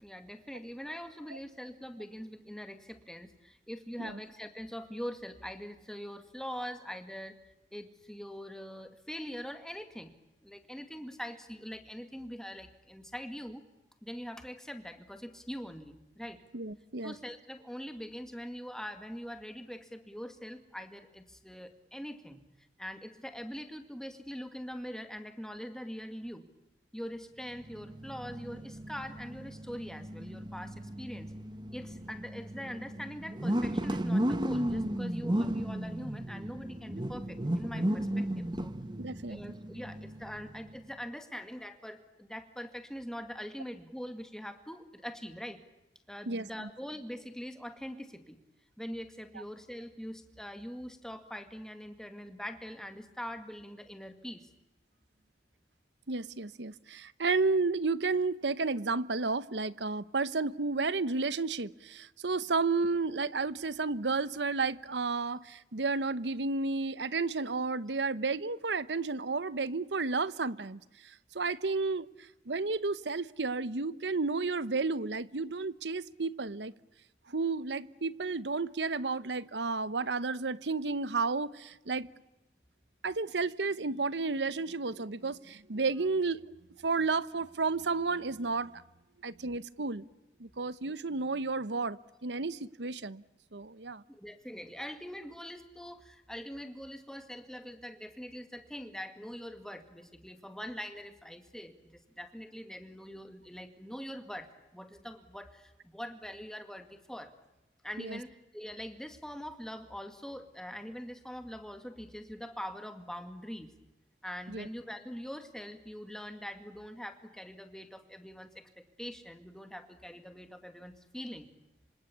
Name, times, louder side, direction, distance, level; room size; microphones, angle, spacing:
voice 1, 0.0-7.4 7.7-10.1 10.4-13.6 14.0-16.4 17.0-26.5 26.9-31.3 31.7-38.7 39.2-45.6 46.1-48.4 48.8-54.5 94.1-107.3 107.8-113.7 114.2-121.5, equal, 5° left, 2.1 m, -43 dB
voice 2, 16.5-17.1 39.0-39.6 46.3-46.7 56.1-72.1 72.5-76.7 77.3-82.1 83.0-86.4 86.8-88.7 89.2-90.1 90.4-93.2 93.5-94.0 108.0-108.2 114.5-114.7, right 3 dB, 90° right, 1.0 m, -32 dB
sound 1, 27.5-40.9, right 1 dB, 25° right, 1.2 m, -35 dB
26.5 x 26.5 x 8.6 m
head